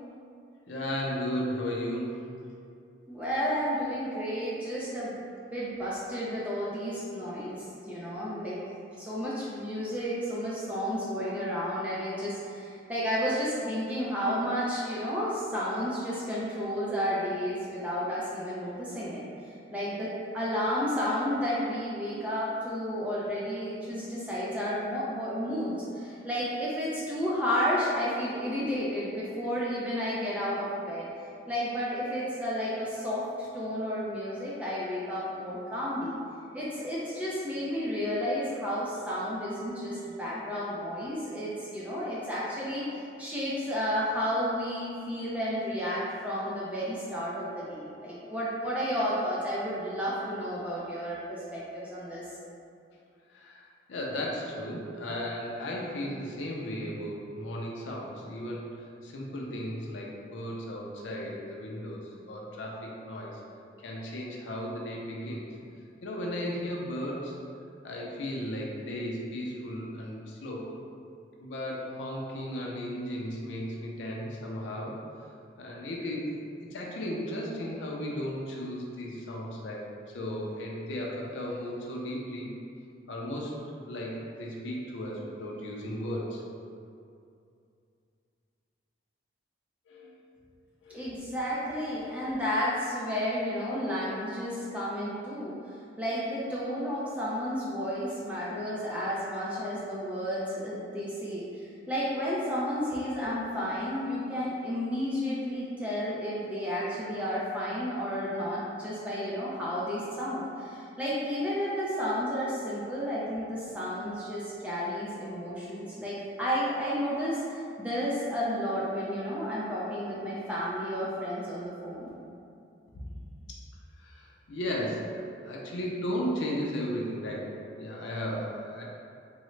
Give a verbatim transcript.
Yeah, I'm good. How are you? Well, I'm doing great, just a bit busted with all these noise, you know, like so much music, so much songs going around, and it just like I was just thinking how much, you know, sounds just controls our days without us even noticing it. Like the alarm sound that we wake up to already just decides our mo- mo- moods. Like if it's too harsh, I feel irritated before even I get out of bed, like but if it's uh, like a soft tone or music, I wake up more calmly. It's it's just made me realize how sound isn't just background noise. It's you know it's actually shapes uh, how we feel and react from the very start of the day. Like what what are your thoughts? I would love to know about your perspectives on this. Yeah, that's true. And I feel the same way about morning sounds. Even simple things like birds outside the windows or traffic noise can change how the day begins. You know, when I hear birds, I feel like the day is peaceful and slow. But honking and engines makes me tense somehow. And it it's actually interesting how we don't choose these sounds, right? So yet they affect our mood so deeply, almost like they speak to us without using words. Exactly, and that's where you know languages come in too. Like the tone of someone's voice matters as much as the words uh, they say. Like when someone says I'm fine, you can immediately tell if they actually are fine or not just by you know how they sound. Like even if the sounds are simple, I think the sounds just carries emotions. Like I I notice this a lot when you know I'm talking with my family or friends on the phone. Yes, actually tone changes everything, right? Yeah, I have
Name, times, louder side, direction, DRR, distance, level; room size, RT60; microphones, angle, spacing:
voice 1, 0.7-2.3 53.3-63.4 63.8-65.4 66.0-67.4 67.8-70.7 71.4-75.0 75.6-76.4 76.7-82.5 83.1-83.6 83.9-86.4 89.9-90.2 90.8-91.2 122.9-123.1 123.5-123.6 124.0-127.5 127.8-128.8, equal, 80° left, -3 dB, 0.5 m, -35 dB
voice 2, 3.1-5.2 5.5-8.6 9.0-19.2 19.7-20.1 20.3-31.1 31.5-36.2 36.5-52.2 90.9-95.5 96.0-122.1, equal, 10° right, -8 dB, 0.4 m, -32 dB
3.6 x 2.1 x 3.1 m, 2.5 s
head